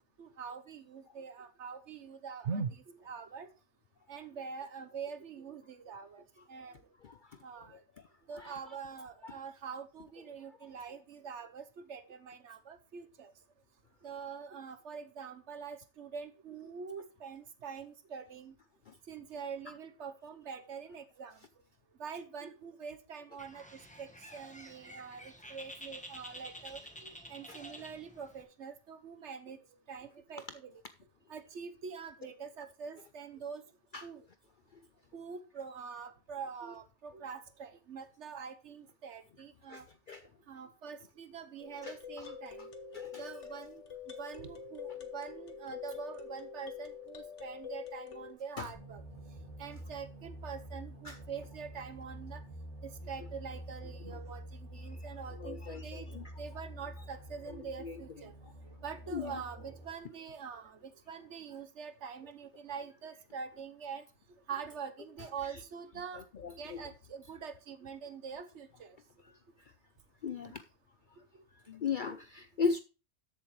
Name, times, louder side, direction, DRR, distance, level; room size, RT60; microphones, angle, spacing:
voice 1, 0.2-3.5 4.1-6.2 6.5-6.8 7.4-7.8 8.3-13.3 14.0-18.5 19.1-21.4 22.0-29.6 29.9-30.7 31.3-33.6 34.0-34.3 35.1-39.9 40.5-42.7 43.2-43.8 44.2-49.0 49.6-52.4 52.8-58.3 58.8-64.0 64.5-66.2 66.6-69.0 70.4-70.5 71.2-71.4, right 6 dB, 75° right, 10 dB, 1.3 m, -44 dB
Bird, 23.4-28.4, equal, 5° left, 1.4 m, -50 dB
sound 1, 41.6-48.3, left 7 dB, 80° left, 1.6 m, -45 dB
voice 2, 41.8-42.2 42.9-43.1 48.6-48.7 51.0-51.2 54.1-54.2 55.4-56.3 57.8-58.0 59.1-59.3 66.4-66.8 70.2-70.6 71.7-72.8, left 5 dB, 50° left, 10 dB, 0.7 m, -36 dB
sound 2, 48.7-60.0, right 1 dB, 25° left, 5.3 m, -47 dB
13.5 x 7.6 x 3.1 m, 0.31 s
omnidirectional pair, 1.2 m